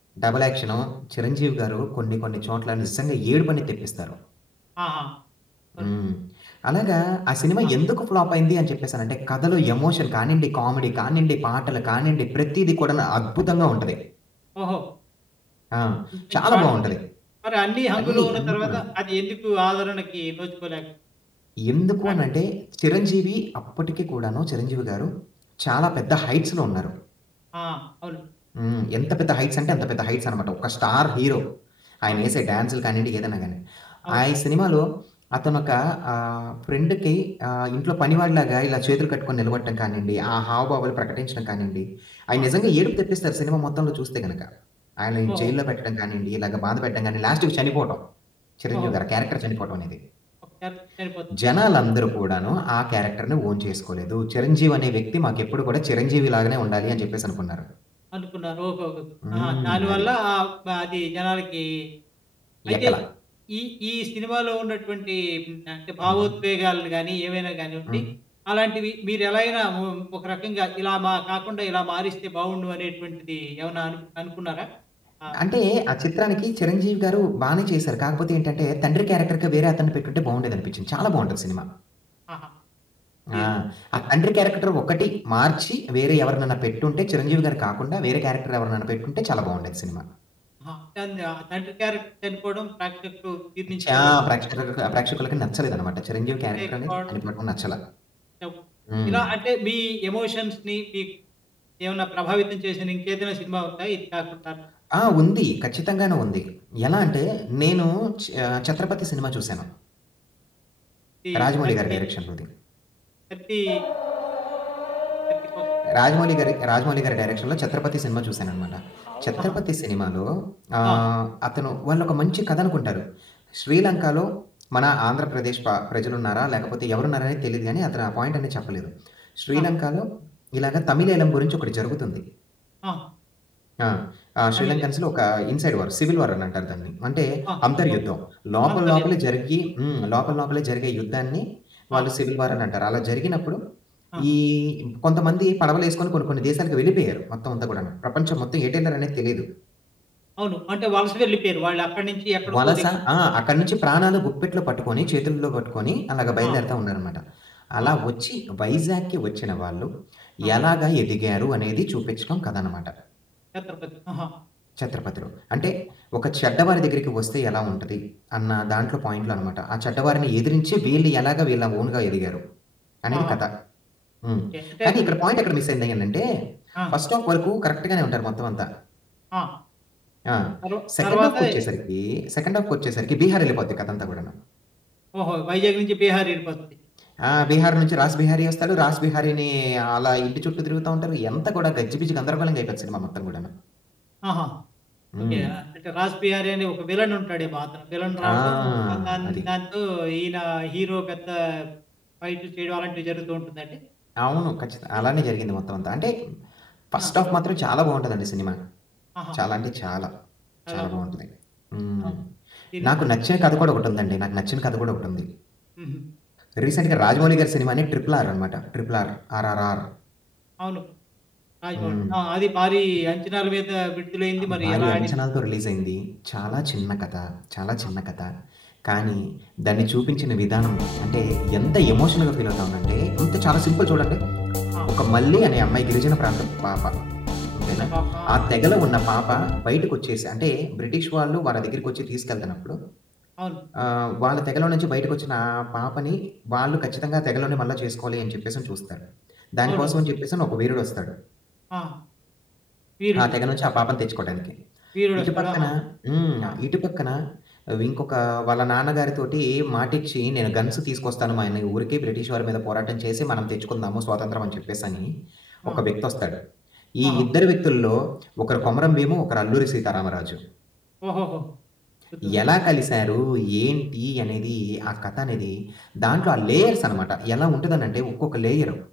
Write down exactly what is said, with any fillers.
Double action 'Chiranjeevi' గారు కొన్ని కొన్ని చోట్ల నిజంగా ఏడుపనేది తెప్పిస్తారు. ఆహా! ఓకే. హ్మ్. అలాగా ఆ సినిమా ఆ! ఎందుకు ఫ్లాప్ అయింది అని చెప్పేసనంటే కథలో ఎమోషన్ కానియండి, కామెడీ కానియండి, పాటలు కానియండి ప్రతీది కూడాను అద్భుతంగా ఉంటది. ఓహో! ఆ! అంటే చాలా బావుంటది. మరి అన్ని హంగులు అన్నీ ఉన్న అన్నీ తర్వాత కూడాను. అది ఎందుకు ఆదరణకి నోచుకోలేక ఎందుకు ఆ! అనంటే 'చిరంజీవి' అప్పటికి కూడాను 'చిరంజీవి' గారు చాలా పెద్ద హైట్స్‌లో ఉన్నారు. ఆ! అవును. హ్మ్. ఎంత పెద్ద హైట్స్ అంటే అంత పెద్ద హైట్స్ అనమాట. ఒక స్టార్ హీరో. అవును. ఆయనేసే డాన్సులు కానియండి, ఏదైనా గాని. ఆ అవును. ఈ సినిమాలో అతనొక ఆహ్, ఫ్రెండ్‌కి ఆహ్, ఇంట్లో పనివాడిలాగా ఇలా చేతులు కట్టుకొని నిలబడటం కానియండి, ఆ హావభావాలు ప్రకటించడం కానియండి, ఆయన ఆ! నిజంగా ఏడుపు తెప్పిస్తారు సినిమా మొత్తంలో చూస్తే గనక. ఆయన్ని ఓహో! జైల్‌లో పెట్టడం కానియండి, ఇలాగ బాధ పెట్టడం గాని, లాస్ట్‌కి చనిపోవటం. ఓహో! చిరంజీవి గారు క్యారెక్టర్ చనిపోవటం అనేది. ఒక క్యారెక్టర్ చనిపోతుంది. జనాలందరూ కూడాను ఆ క్యారెక్టర్‌ని ఓన్ చేసుకోలేదు. చిరంజీవి అనే వ్యక్తి మాకెప్పుడు కూడా చిరంజీవి లాగానే ఉండాలి అని చెప్పేసి అనుకున్నారు. అనుకున్నారు. ఓహో! ఓకే. ఆహా! హ్మ్. అది. దానివల్ల ఆహ్, అది జనాలకి అయితే ఎక్కల. ఈ ఈ సినిమాలో ఉన్నటువంటి హ్మ్, అంటే హుహు. భావోద్వేగాలను గాని, ఏవైనా గానివ్వండి, హ్మ్. అలాంటివి మీరెలాగైనా హ్మ్, ఒక రకంగా ఇలా మా కాకుండా ఇలా మారిస్తే బావుండు అనేటువంటిది ఏమన్నా అను అనుకున్నారా? ఆ! అంటే ఆ చిత్రానికి చిరంజీవి గారు బానే చేశారు. కాకపోతే ఏంటంటే తండ్రి క్యారెక్టర్‌గా వేరే అతన్ని పెట్టుంటే బావుండేదనిపించింది. చాలా బావుంటది సినిమా. ఆహా! ఆ! ఇది ఆ తండ్రి క్యారెక్టర్ ఒక్కటి మార్చి వేరే ఎవరినన్నా పెట్టుంటే చిరంజీవి గారు కాకుండా వేరే క్యారెక్టర్ ఎవరినైనా పెట్టుంటే చాలా బావుండేది సినిమా. ఆహా! దాన్ని ఆ తండ్రి క్యారెక్టర్ చనిపోవడం ప్రేక్షకులు చా జీర్ణించుకోలేకపోవడం, ప్రేక్షకులకు ప్రేక్షకులకి నచ్చలేదనమాట. చిరంజీవి క్యారెక్టర్ అనేది లేకపోవడం చనిపోవటం నచ్చల. ఇలా హ్మ్. అంటే మీ ఎమోషన్స్‌ని మీకు ఏమన్నా ప్రభావితం చేసిన ఇంకేదైనా సినిమా ఉందా ఇది కాకుండా? ఆ! ఉంది. ఖచ్చితంగానే ఉంది. ఎలా అంటే నేను చ 'ఛత్రపతి' సినిమా చూసాను. ఈ రాజమౌళి గారి 'కత్తి' డైరెక్షన్‌లోది. 'కత్తి' 'కత్తి' కోసం రాజమౌళి గారి రాజమౌళి గారి డైరెక్షన్‌లో 'ఛత్రపతి' సినిమా చూసాననమాట. ఆహా! 'ఛత్రపతి' సినిమాలో ఆ! ఆహ్, అతను వాళ్ళొక మంచి కథనుకుంటారు. శ్రీలంకలో మన ఆంధ్రప్రదేశ్ ప ప్రజలున్నారా? లేకపోతే ఎవరున్నారనేది తెలీదు గానీ అతను ఆ పాయింట్ అనేది చెప్పలేదు. ఆ! శ్రీలంకలో ఇలాగ తమిళేలం గురించి ఒకటి జరుగుతుంది. ఆ! ఆ! ఆ తమిళ్ శ్రీలంకన్స్‌లో ఒక ఇన్‌సైడ్ వార్, సివిల్ వార్ అని అంటారు దాన్ని. అంటే ఆ! ఓకే. అంతర్యుద్ధం. లోపల లోపలే అంతర్యామి. జరిగి హ్మ్. లోపల లోపలే జరిగే యుద్ధాన్ని ఆ! వాళ్ళు సివిల్ వార్ అని అంటారు. అలా జరిగినప్పుడు ఆ! ఈ కొంతమంది పడవలేసుకొని కొన్ని కొన్ని దేశాలకు వెళ్ళిపోయారు మొత్తం అంతా కూడాను. ప్రపంచం మొత్తం ఎటెళ్లారనేది తెలీదు. అవును. అంటే వలస వెళ్ళిపోయారు. వాళ్ళు అక్కడి నుంచి ఎక్కడికో వలస దిగ్ ఆ! అక్కడి నుంచి ప్రాణాలు గుప్పెట్లో పట్టుకొని, చేతుల్లో పట్టుకొని అలాగా ఆ! బయలుదేరుతా ఉన్నారనమాట. అలా ఆ! వచ్చి వైజాగ్‌కి వచ్చిన వాళ్ళు ఆహా! ఎలాగా ఎదిగారు అనేది చూపించడం కథ అనమాట. 'ఛత్రపతి.' ఆహా! 'ఛత్రపతిలో.' అంటే ఒక చెడ్డవారి దగ్గరికి వస్తే ఎలా ఉంటది? అన్న దాంట్లో పాయింట్‌లనమాట. ఆ చెడ్డవారిని ఎదిరించి వీళ్ళు ఎలాగా వీళ్ళ ఓన్‌గా ఎదిగారు అనేది ఆహా! కథ. హ్మ్. ఓకే. అంటే కానీ ఇక్కడ పాయింట్ ఎక్కడ మిస్ అయింది అనంటే ఆ! ఫస్ట్ హాఫ్ వరకు కరెక్ట్‌గానే ఉంటారు మొత్తం అంతా. ఆ! ఆ! తర్వా సెకండ్ తర్వాత హాఫ్‌కొచ్చేసరికి, సెకండ్ హాఫ్‌కొచ్చేసరికి బీహార్ ఎళ్ళిపోద్ది కథంతా గూడాను. ఓహో! వైజాగ్ నుంచి బీహార్ ఎళ్ళిపోతది. ఆ! బీహార్ నుంచి 'రాస్ బిహారీ' వస్తాడు. 'రాస్ బిహారీని' అలా ఇంటి చుట్టూ తిరుగుతా ఉంటారు. ఎంత కూడా గజిబిజి గందరగోళంగా అయిపోద్ది సినిమా మొత్తం గూడాను. ఆహా! ఓకే. హ్మ్. అంటే 'రాస్ బిహారి' అని ఒక విలన్ ఉంటాడేమో అతను. విలన్ ఆ! రావడం ఆహ్, దాన్ అది. దాంతో ఈయన హీరో పెద్ద ఫైట్‌లు చేయడం అలాంటివి జరుగుతూ ఉంటుందండి? అవును. ఖచ్చితంగా. ఇ అలానే జరిగింది మొత్తం అంతా. అంటే ఆ! ఫస్ట్ హాఫ్ మాత్రం చాలా బావుంటదండి సినిమా. ఆహా! చాలా అంటే చాలా. చాలా చాలా బావుంటుంది. బావుంటది. హ్మ్. అవును. దీని నాకు నచ్చిన కథ కూడా ఒకటుందండి. నాకు నచ్చిన కథ కూడా ఒకటుంది. హుహు. రీసెంట్‌గా 'రాజమౌళి' గారి సినిమానే 'ట్రిపుల్ ఆర్' అనమాట. 'Triple R' 'RRR.' అవును. రాజమౌళి. హ్మ్. ఆ! అది భారీ అంచనాల మీద విడుదలైంది. మరి భారీ ఎలా ఆడింది? అంచనాలతో రిలీజయింది. చాలా చిన్న కథ. చాలా ఆ! చిన్న కథ. కానీ దాన్ని చూపించిన విధానం అంటే ఎంత ఎమోషనల్‌గా ఫీలవుతామనంటే అంతే చాలా సింపుల్ చూడండి. ఆ! ఒక మల్లి అనే అమ్మాయి గిరిజన ప్రాంతపు పాప. చిన్న ఓకేనా? పాప. ఆ ఆ! తెగలో ఉన్న పాప బయటకొచ్చేసి అంటే బ్రిటిష్ వాళ్ళు వాళ్ళ దగ్గరికొచ్చి తీసుకెళ్తున్నప్పుడు అవును. ఆహ్, వాళ్ళ తెగలో నుంచి బయటకొచ్చిన ఆ పాపని వాళ్ళు ఖచ్చితంగా ఆ తెగలోనే మళ్ళా చేసుకోవాలి అని చెప్పేసని చూస్తారు. అవును. దానికోసం అని చెప్పేసని ఒక వీరుడొస్తాడు. ఆ! ఆ వీరుడు. తెగ నుంచి ఆ పాపని తెచ్చుకోవడానికి. ఇటు వీరుడొస్తాడు. పక్కన ఆహా! హ్మ్. ఆ! ఇటు పక్కన ఆహ్, ఇంకొక వాళ్ళ నాన్నగారితోటి మాటిచ్చి నేను గన్స్ తీసుకొస్తాను మన ఊరికి బ్రిటిష్ వారి మీద పోరాటం చేసి మనం తెచ్చుకుందాము స్వాతంత్రం అని చెప్పేసని ఆ! ఒక వ్యక్తొస్తాడు. ఈ ఆహా! ఇద్దరు వ్యక్తుల్లో ఒకరు కొమరం భీము, ఒకరు అల్లూరి సీతారామరాజు. ఓహోహో! అద్భుతం. ఎలా కలిసారు? ఏంటి? అనేది ఆ కథ అనేది దాంట్లో ఆ లేయర్స్ అనమాట. ఎలా ఉంటదనంటే ఒక్కొక్క లేయరు.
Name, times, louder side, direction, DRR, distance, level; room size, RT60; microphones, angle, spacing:
voice 1, 0.2-4.2 5.8-14.0 15.7-17.0 18.0-18.8 21.6-25.1 25.6-26.9 28.5-31.5 32.0-34.9 35.3-44.4 45.0-48.0 48.6-49.9 51.3-57.6 59.2-60.1 62.6-63.0 66.0-66.3 67.9-68.1 75.3-81.6 83.3-90.0 93.8-97.8 98.9-99.2 104.9-109.6 111.3-112.5 115.8-118.8 119.2-124.4 124.7-128.9 129.2-130.1 130.5-132.2 133.8-134.0 134.4-138.2 138.4-141.5 141.9-143.6 144.2-149.5 152.5-157.1 157.4-162.8 164.8-165.8 166.1-168.0 168.3-172.4 173.0-173.5 174.2-176.5 176.9-178.7 180.2-180.5 180.9-184.3 187.2-193.5 195.1-195.5 198.2-199.4 204.2-206.3 206.9-208.6 209.3-210.1 210.7-211.3 211.7-212.2 212.5-215.2 216.6-219.8 221.7-222.2 224.4-228.3 228.6-234.2 234.9-236.9 237.5-237.9 238.3-242.8 243.7-249.0 249.5-251.1 253.2-254.5 255.2-257.3 257.7-265.1 265.4-266.4 266.9-270.4 272.2-278.8, left 3 dB, 45° left, 3 dB, 3.7 m, -22 dB
voice 2, 4.8-5.1 5.8-5.9 7.6-7.7 14.5-14.8 16.3-16.9 17.4-20.8 22.0-22.1 27.5-28.2 32.1-32.2 34.0-34.2 42.4-42.5 45.3-45.5 48.7-48.9 50.6-51.2 51.5-51.6 58.1-59.0 59.3-61.9 62.7-62.9 63.5-68.0 68.5-74.7 75.2-75.4 82.3-82.5 83.3-83.5 83.9-84.0 90.6-92.9 93.2-94.1 96.6-97.1 98.4-98.5 99.1-101.1 101.8-104.6 111.2-112.0 113.3-113.8 115.3-115.6 119.4-119.5 120.8-121.0 123.8-123.9 129.5-129.7 132.8-133.0 134.6-134.8 137.5-137.6 137.9-138.0 138.7-139.0 140.3-140.4 141.9-142.0 144.1-144.2 150.4-152.8 156.4-156.6 157.8-158.0 160.4-160.5 163.7-163.8 164.1-164.3 173.1-173.4 174.5-175.1 176.7-176.9 179.3-179.5 180.6-181.5 185.1-186.6 194.2-194.5 195.3-201.7 202.2-203.7 204.9-205.0 207.0-207.1 209.1-209.4 210.7-211.0 212.0-212.1 212.7-212.9 215.8-216.0 216.8-217.0 220.6-220.8 221.6-225.2 226.5-226.6 228.9-229.0 234.7-234.9 237.7-238.5 243.4-243.6 249.6-250.0 251.7-251.9 253.0-253.4 254.9-255.7 256.4-256.6 265.6-265.8 267.0-267.2 271.0-271.5 272.2-272.4 276.2-276.3, equal, 5° right, 0 dB, 5.2 m, -26 dB
sound 1, 113.7-119.5, left 5 dB, 85° left, 2.0 m, -29 dB
sound 2, 230.6-239.6, left 4 dB, 60° left, 2.7 m, -26 dB
26.0 x 20.0 x 2.3 m, 0.34 s
wide cardioid pair, 105°, 10 cm